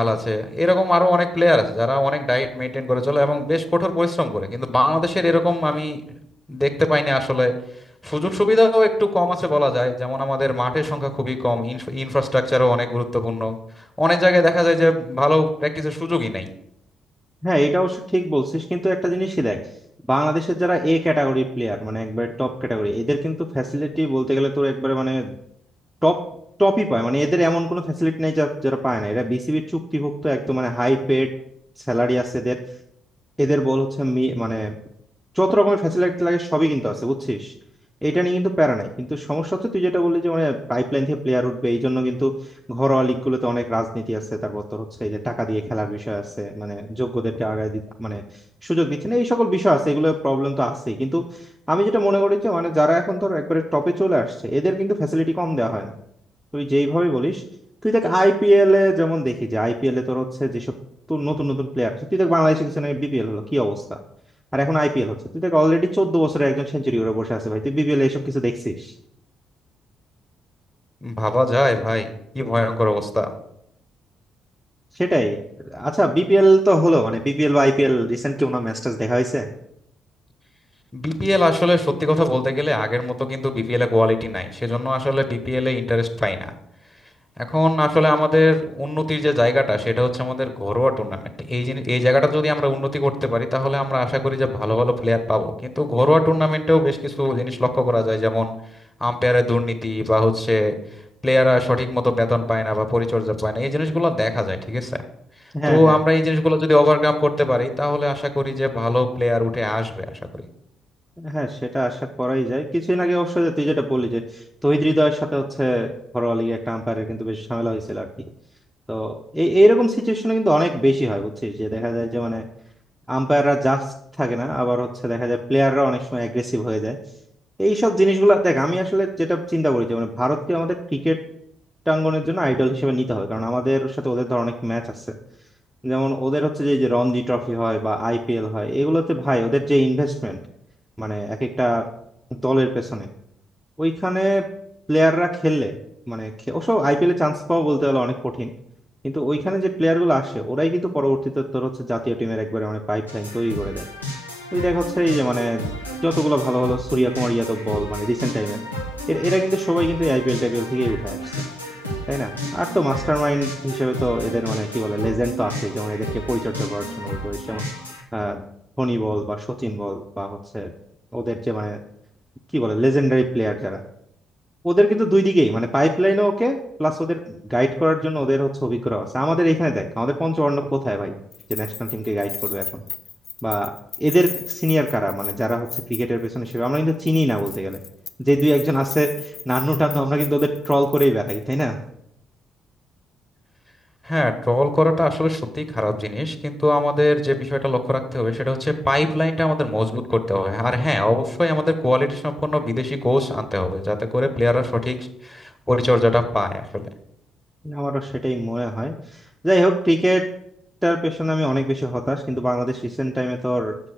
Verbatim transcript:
আছে, এরকম আরো অনেক প্লেয়ার আছে যারা অনেক ডায়েট মেনটেন করে চলে এবং বেশ কঠোর পরিশ্রম করে, কিন্তু বাংলাদেশের এরকম আমি দেখতে পাইনি আসলে। সুযোগ সুবিধাও একটু কম আছে বলা যায়, যেমন আমাদের মাঠের সংখ্যা খুবই কম, ইনফ্রাস্ট্রাকচারও অনেক গুরুত্বপূর্ণ, অনেক জায়গায় দেখা যায় যে ভালো প্র্যাকটিসের সুযোগই নেই। হ্যাঁ, এটা অবশ্য ঠিক বলছিস, কিন্তু একটা জিনিসই দেখ, বাংলাদেশের যারা এ ক্যাটাগরি প্লেয়ার মানে একবার টপ ক্যাটাগরি, এদের কিন্তু ফ্যাসিলিটি বলতে গেলে তোর একবারে মানে টপ টপই পায়, মানে এদের এমন কোনো ফ্যাসিলিটি নেই যা যারা পায় না। এরা বিসিবির চুক্তিভুক্ত একদম মানে হাই পেড স্যালারি আছে এদের। এদের বল হচ্ছে মি- মানে যত রকমের ফ্যাসিলিটি লাগে সবই কিন্তু আছে, বুঝছিস? এটা নিয়ে কিন্তু প্যারা নাই, কিন্তু সমস্যা হচ্ছে তুই যেটা বললি যে মানে পাইপলাইন থেকে প্লেয়ার উঠবে, এই জন্য কিন্তু ঘরোয়া লিগগুলোতে অনেক রাজনীতি আছে, তারপর তোর হচ্ছে এই যে টাকা দিয়ে খেলার বিষয় আছে, মানে যোগ্যদেরকে আগায় দি- মানে সুযোগ দিচ্ছে না, এই সকল বিষয় আছে, এগুলো প্রবলেম তো আছেই। কিন্তু আমি যেটা মনে করি যে মানে যারা এখন ধর একবারে টপে চলে আসছে, এদের কিন্তু ফ্যাসিলিটি কম দেওয়া হয় না। তুই যেইভাবে বলিস, তুই দেখ আইপিএল এ যেমন দেখি যে আইপিএল এ তোর হচ্ছে যেসব তোর নতুন নতুন প্লেয়ার, তুই দেখ বাংলাদেশে কিছু বিপিএল হলো কি অবস্থা, আর এখন আইপিএল হচ্ছে, তুই দেখ অলরেডি চোদ্দ বছরে একজন সেঞ্চুরি করে বসে আছে ভাই, তুই বিপিএল এসব কিছু দেখছিস? ভাবা যায় ভাই, কি ভয়ঙ্কর অবস্থা। সেটাই। আচ্ছা, বিপিএল তো হলো, মানে বিপিএল বা আইপিএল রিসেন্ট কি কোনো ম্যাচ ট্যাচ দেখা হয়েছে? বিপিএল আসলে সত্যি কথা বলতে গেলে আগের মতো কিন্তু বিপিএল এ কোয়ালিটি নাই, সেজন্য আসলে বিপিএল এ ইন্টারেস্ট পাই না। এখন আসলে আমাদের উন্নতির যে জায়গাটা সেটা হচ্ছে আমাদের ঘরোয়া টুর্নামেন্ট, এই জিনিস এই জায়গাটা যদি আমরা উন্নতি করতে পারি তাহলে আমরা আশা করি যে ভালো ভালো প্লেয়ার পাবো। কিন্তু ঘরোয়া টুর্নামেন্টেও বেশ কিছু জিনিস লক্ষ্য করা যায়, যেমন আম্পায়ারের দুর্নীতি বা হচ্ছে প্লেয়াররা সঠিক মতো বেতন পায় না বা পরিচর্যা পায় না, এই জিনিসগুলো দেখা যায়, ঠিক আছে। তো হ্যাঁ, হ্যাঁ। আমরা এই জিনিসগুলো যদি ওভারকাম করতে পারি তাহলে আশা করি যে ভালো প্লেয়ার উঠে আসবে আশা করি। হ্যাঁ, সেটা আশা করাই যায়। কিছুদিন আগে অবশ্য যে তুই যেটা বললি যে তহিদ হৃদয়ের সাথে হচ্ছে ঘরোয়া লিগে একটা আম্পায়ারের কিন্তু বেশ ঝামেলা হয়েছিল আর কি। তো এই এইরকম সিচুয়েশনে কিন্তু অনেক বেশি হয়, বুঝছিস? যে দেখা যায় যে মানে আম্পায়াররা জাস্ট থাকে না, আবার হচ্ছে দেখা যায় প্লেয়াররা অনেক সময় অ্যাগ্রেসিভ হয়ে যায়। এই সব জিনিসগুলো দেখ, আমি আসলে যেটা চিন্তা করি যে মানে ভারতকে আমাদের ক্রিকেট টাঙ্গনের জন্য আইডল হিসেবে নিতে হবে, কারণ আমাদের সাথে ওদের ধর অনেক ম্যাচ আছে। যেমন ওদের হচ্ছে যে এই যে রঞ্জি ট্রফি হয় বা আইপিএল হয়, এগুলোতে ভাই ওদের যে ইনভেস্টমেন্ট মানে এক একটা দলের পেছনে, ওইখানে প্লেয়াররা খেললে মানে খে- অবশ্য আইপিএলে চান্স পাওয়া বলতে গেলে অনেক কঠিন, কিন্তু ওইখানে যে প্লেয়ারগুলো আসে ওরাই কিন্তু পরবর্তীতে তোর হচ্ছে জাতীয় টিমের একবারে মানে পাইপ লাইন তৈরি করে দেয়। তুই দেখ হচ্ছে এই যে মানে যতগুলো ভালো ভালো সূর্যা কুমার যাদব বল মানে রিসেন্ট টাইমে, এরা কিন্তু সবাই কিন্তু আইপিএল টাইপিএল থেকেই উঠে আসছে, তাই না? আর তো মাস্টার মাইন্ড হিসেবে তো এদের মানে কি বলে লেজেন্ড তো আছে, যেমন এদেরকে পরিচর্যা করার জন্য তো যেমন আহ, ধোনি বল বা সচিন বল বা হচ্ছে ওদের যে মানে কি বলে লেজেন্ডারি প্লেয়ার যারা, ওদের কিন্তু দুই দিকেই মানে পাইপলাইনও ওকে, প্লাস ওদের গাইড করার জন্য ওদের হচ্ছে অভিজ্ঞতা আছে। আমাদের এখানে দেখ আমাদের পঞ্চপাণ্ডব কোথায় ভাই, যে ন্যাশনাল টিমকে গাইড করবে এখন, বা এদের সিনিয়র কারা মানে যারা হচ্ছে ক্রিকেটের পেছনে সেবা আমরা কিন্তু চিনি না বলতে গেলে। যে দুই একজন আছে নান্নু টান্নু, আমরা কিন্তু ওদের ট্রল করেই বেড়াই, তাই না? হ্যাঁ, ট্রল করাটা আসলে সত্যিই খারাপ জিনিস, কিন্তু আমাদের যে বিষয়টা লক্ষ্য রাখতে হবে সেটা হচ্ছে পাইপ লাইনটা আমাদের মজবুত করতে হবে। আর হ্যাঁ, অবশ্যই আমাদের কোয়ালিটি সম্পন্ন বিদেশি কোচ আনতে হবে যাতে করে প্লেয়াররা সঠিক পরিচর্যাটা পায় আসলে। আমারও সেটাই মনে হয়। যাই হোক, ক্রিকেটটার পেছনে আমি অনেক বেশি হতাশ, কিন্তু বাংলাদেশ রিসেন্ট টাইমে তো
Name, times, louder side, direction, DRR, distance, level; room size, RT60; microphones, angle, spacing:
voice 1, 0.0-6.0 6.5-7.5 8.0-13.6 14.0-16.5 71.0-73.3 80.9-86.5 87.4-98.5 99.0-100.7 101.2-105.0 105.7-110.0 194.0-204.9 205.2-206.8, left 1 dB, 15° left, 8 dB, 1.4 m, -20 dB
voice 2, 17.4-19.6 20.1-25.3 26.0-26.2 26.6-31.3 31.9-32.6 33.4-34.8 35.3-37.5 38.0-42.3 42.7-48.2 48.6-51.2 51.7-55.9 56.5-57.4 57.8-60.7 61.1-64.0 64.5-68.9 74.9-75.4 75.7-79.5 105.5-106.0 111.2-118.1 118.9-122.4 123.1-127.0 127.6-131.2 131.9-135.0 135.8-140.4 141.0-141.9 142.3-143.1 143.8-144.4 144.9-145.7 146.1-148.5 149.0-153.9 154.5-155.7 156.0-158.6 159.1-161.3 162.1-167.6 168.1-168.4 168.8-170.7 171.1-171.8 172.5-173.8 174.6-181.2 181.5-182.8 183.4-183.7 184.0-187.8 188.2-191.8 207.6-210.2 210.8-213.9, equal, ahead, 1 dB, 0.8 m, -21 dB
sound 1, 153.1-168.0, equal, 90° left, 0.8 m, -31 dB
Keys jangling, 181.3-186.3 186.5-186.8 187.1-191.6, left 6 dB, 50° left, 0.5 m, -33 dB
7.6 x 6.2 x 6.3 m, 0.74 s
figure-of-eight pair, 45°, 0 cm